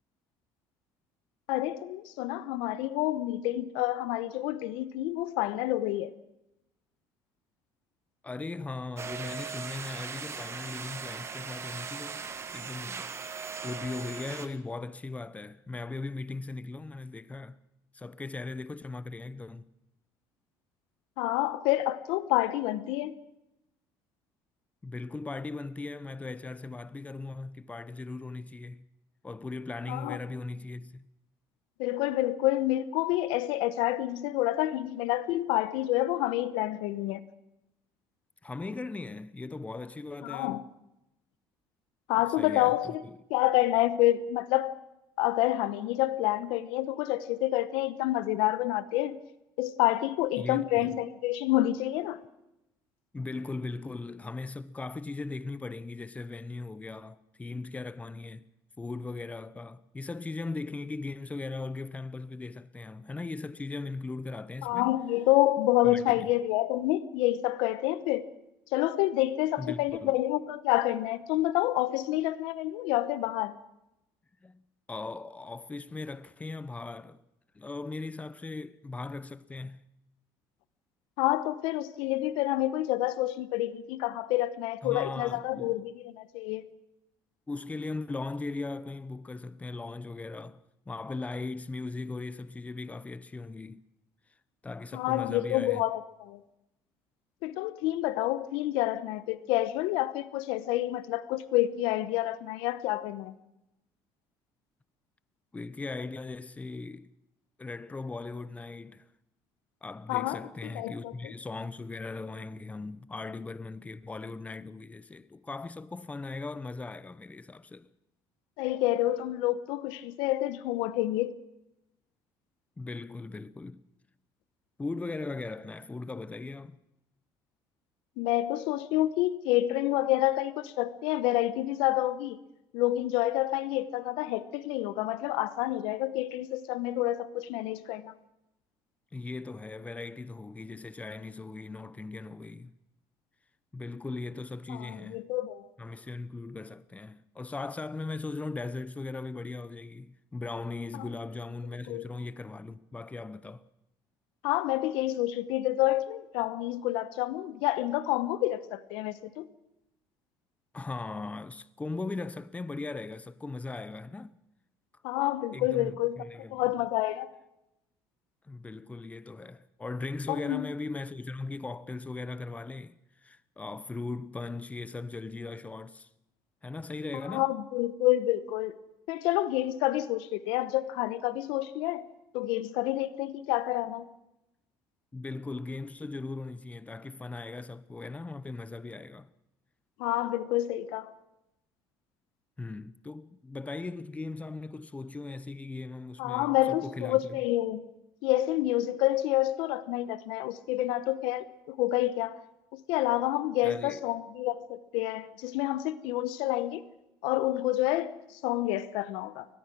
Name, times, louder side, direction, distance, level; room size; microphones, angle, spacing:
voice 1, 1.5-6.1 21.2-23.1 29.9-30.2 31.8-37.2 40.2-40.6 42.1-43.0 43.3-44.7 45.2-49.2 49.6-52.2 64.6-68.3 68.7-73.6 81.2-86.6 94.9-96.4 97.4-103.3 110.1-111.3 118.6-121.4 128.2-132.4 132.7-138.1 144.7-145.7 150.9-151.0 151.9-152.0 154.4-159.5 165.0-167.3 170.3-170.7 177.3-178.8 179.1-182.1 182.3-184.1 190.0-191.1 196.2-197.9 198.2-202.4 202.7-206.8 207.2-209.5, left 15 dB, 85° left, 1.0 m, -28 dB
voice 2, 8.2-12.2 12.5-17.6 17.9-19.7 24.8-28.9 29.2-31.1 38.4-40.6 42.4-43.2 50.4-51.0 53.1-58.5 58.8-65.0 65.8-66.3 69.6-70.2 74.4-77.2 77.5-79.8 84.8-85.7 87.5-93.8 94.6-95.9 105.5-107.1 107.6-109.1 109.8-117.9 122.8-123.8 124.8-126.8 139.1-142.7 143.7-145.2 145.8-153.6 160.7-164.4 164.9-165.0 165.5-166.7 168.4-176.1 176.6-177.5 185.1-189.3 192.6-197.4 203.6-204.1, left 3 dB, 15° left, 0.8 m, -39 dB
sound 1, 9.0-14.5, right 5 dB, 30° right, 1.7 m, -39 dB
22.5 x 20.0 x 6.1 m
cardioid pair, 100°, 9 cm